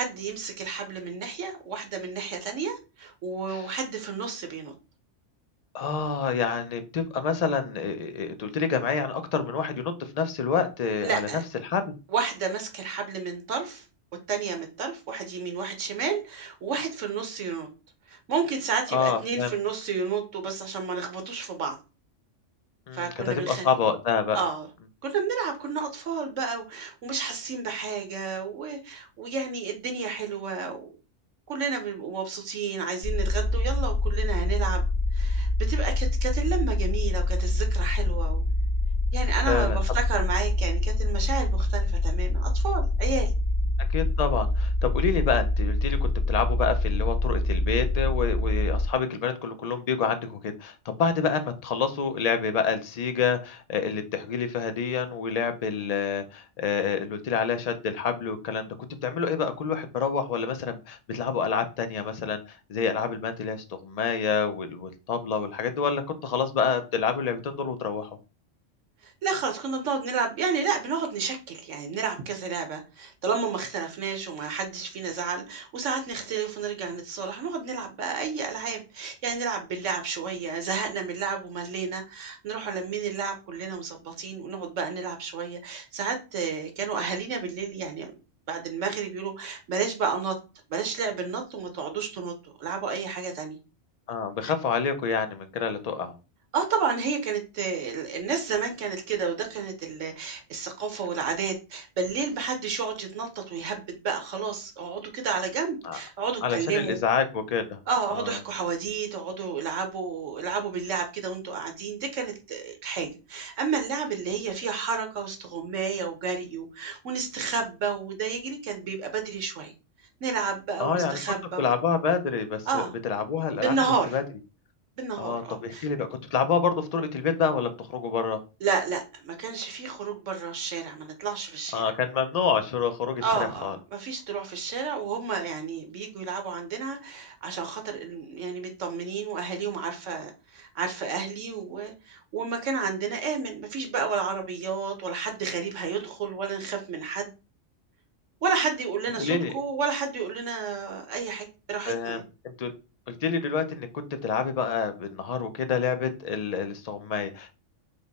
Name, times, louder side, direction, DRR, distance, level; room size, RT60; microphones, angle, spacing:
voice 1, 0.0-4.7 11.0-11.4 12.1-13.8 14.3-17.7 18.1-21.8 22.9-23.7 24.3-24.7 25.0-30.9 31.5-34.8 35.1-38.4 39.1-43.3 69.0-88.1 88.5-90.4 90.7-93.6 94.4-94.5 96.5-107.0 107.9-119.7 120.2-121.7 122.7-122.9 123.6-124.2 125.0-125.9 128.6-132.0 133.2-147.3 148.4-152.2, right 5 dB, 80° right, 5 dB, 1.2 m, -31 dB
voice 2, 5.7-11.3 11.6-11.9 18.9-19.5 22.9-24.4 39.5-39.8 43.9-46.0 46.3-58.8 59.0-68.1 94.1-96.1 105.8-106.0 106.4-107.8 108.1-108.4 120.8-121.1 121.6-123.7 124.1-124.2 125.2-128.4 131.7-133.2 133.6-133.8 149.2-149.5 151.8-152.2 152.4-152.7 153.1-157.5, left 6 dB, 50° left, 8 dB, 0.4 m, -27 dB
sound 1, 33.0-48.9, left 2 dB, 35° left, 1.1 m, -25 dB
5.1 x 2.1 x 4.0 m, 0.31 s
omnidirectional pair, 1.3 m